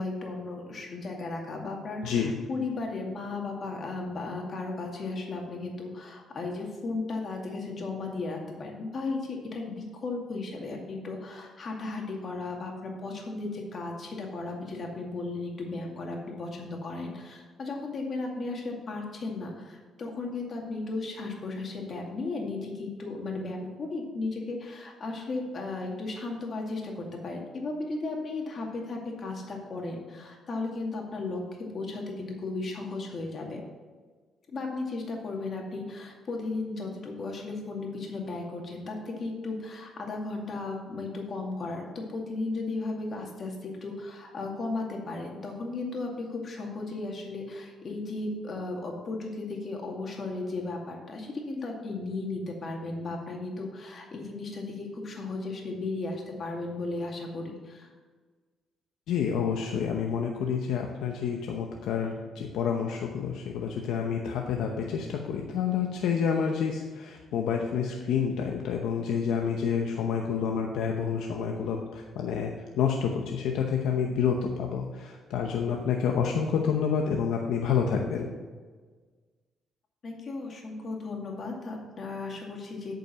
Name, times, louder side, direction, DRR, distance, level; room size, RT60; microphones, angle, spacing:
voice 1, 0.0-31.4 31.7-33.6 34.5-57.9 80.0-82.9, left 3 dB, 50° left, 0 dB, 2.2 m, -35 dB
voice 2, 2.0-2.3 59.1-78.3, left 7 dB, 85° left, 2 dB, 0.8 m, -28 dB
9.0 x 5.3 x 6.8 m, 1.4 s
cardioid pair, 90°, 0 cm